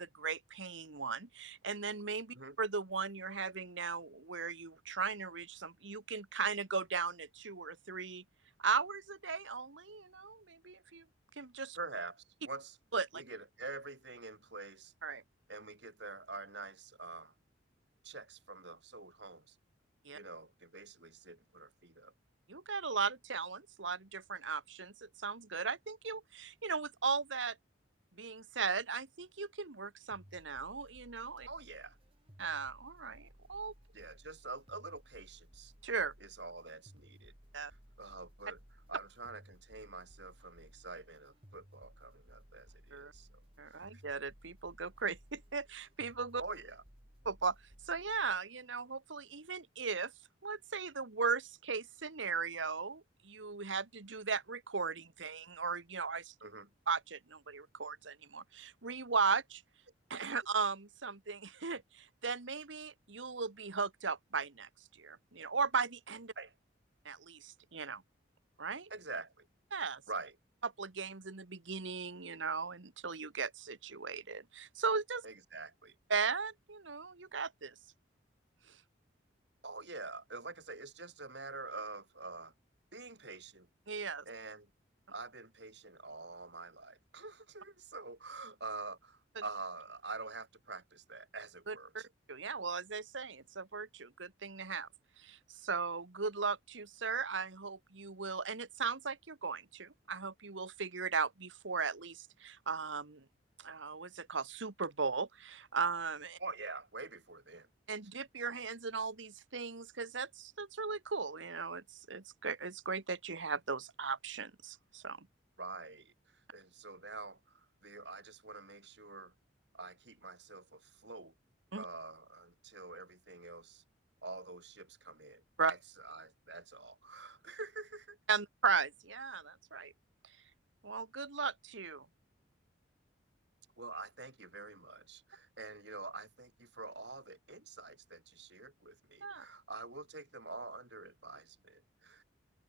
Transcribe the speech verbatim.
the great paying one. And then maybe Mhm. for the one you're having now where you're trying to reach some, you can kind of go down to two or three hours a day only, you know, maybe if you can just Perhaps keep once split we like, get everything in place all right, and we get there our nice um, checks from the sold homes, yeah. you know, we can basically sit and put our feet up. You got a lot of talents, a lot of different options. It sounds good. I think you, you know, with all that being said, I think you can work something out, you know. and- Oh yeah, Uh, all right. Well, yeah. Just a, a little patience sure. is all that's needed. Yeah. Uh, but I'm trying to contain myself from the excitement of football coming up as it Sure, is. So, sure, I get it. People go crazy. People go oh yeah, football. So yeah, you know, hopefully even if, let's say the worst case scenario, you had to do that recording thing, or you know, I still hmm watch it, nobody records anymore. Rewatch um something, then maybe you will be hooked up by next year, you know, or by the end of right, it at least, you know, right? exactly, Yes. right, Couple of games in the beginning, you know, until you get situated. So it doesn't exactly. bad, you know, you got this. Oh yeah, uh, like I say, it's just a matter of uh, being patient, Yes. and I've been patient all my life, so uh, Good, uh, I don't have to practice that, as it good were. virtue. Yeah, well, as they say, it's a virtue. Good thing to have. So good luck to you, sir. I hope you will, and it sounds like you're going to. I hope you will figure it out before at least um uh, what's it called? Super Bowl. Um Oh yeah, way before then. and dip your hands in all these things because that's that's really cool. You know, it's it's great it's great that you have those options. So Right. And so now the I just want to make sure I keep myself afloat mm, uh until everything else, all those ships come in. right. That's I that's all. And the prize. Yeah, that's right. Well, good luck to you. Well, I thank you very much. And you know, I thank you for all the insights that you shared with me. Yeah. I will take them all under advisement.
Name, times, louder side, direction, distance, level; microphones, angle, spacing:
voice 1, 0.0-8.2 8.6-11.0 11.4-11.8 12.9-13.2 15.0-15.2 20.0-20.2 22.5-27.6 28.2-31.5 32.4-33.7 35.8-36.1 37.5-37.7 42.9-43.1 43.6-46.4 47.2-47.5 47.8-50.1 50.4-56.3 56.9-59.6 60.1-64.7 65.0-66.3 67.0-68.0 68.6-68.9 69.7-70.0 70.6-75.2 76.1-77.7 78.7-78.8 83.9-84.2 91.7-92.0 92.3-94.9 95.2-103.2 103.6-106.4 107.9-115.3 121.7-121.8 125.6-125.7 128.3-129.9 130.8-132.1 139.2-139.4, right 5 dB, 85° right, 1.4 m, -37 dB
voice 2, 11.8-12.8 13.1-14.9 15.5-17.3 18.0-19.6 20.1-22.1 31.5-32.0 33.9-35.7 36.2-37.3 38.0-38.6 38.9-44.0 46.4-46.8 56.4-56.7 66.4-66.5 68.9-69.5 70.1-70.3 75.2-76.0 79.6-82.5 82.9-83.7 84.3-84.7 85.1-92.1 106.4-107.7 115.6-116.1 116.5-119.3 119.7-121.3 121.8-123.8 124.2-125.8 126.0-128.2 133.8-142.2, right 3 dB, 65° right, 6.9 m, -46 dB
sound 1, 30.1-48.4, equal, 30° right, 4.9 m, -60 dB
head